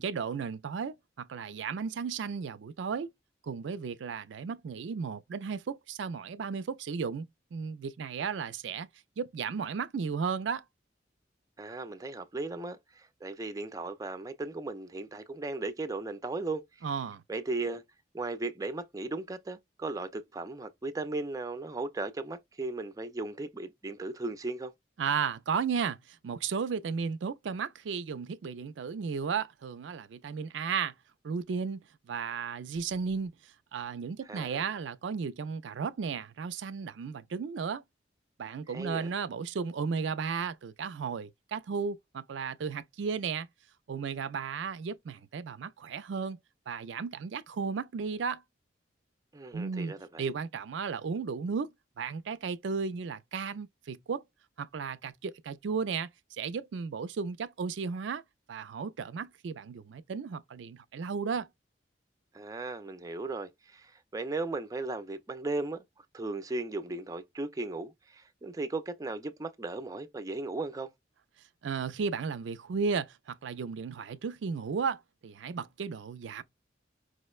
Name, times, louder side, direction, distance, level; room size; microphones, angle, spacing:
voice 1, 0.0-3.1 3.4-7.3 7.5-8.9 9.2-10.6 16.8-17.2 25.0-30.9 31.2-31.8 32.1-33.3 33.7-37.8 38.4-43.5 43.9-46.4 46.7-48.4 49.5-51.7 52.0-54.2 54.6-58.2 58.5-61.5 71.6-76.4, right 5 dB, 85° right, 0.4 m, -34 dB
voice 2, 11.6-16.9 17.3-17.8 18.1-24.7 34.3-34.7 38.7-39.1 49.3-50.2 62.3-65.8 66.1-70.9, right 2 dB, 20° right, 0.4 m, -36 dB
4.9 x 2.1 x 2.3 m
head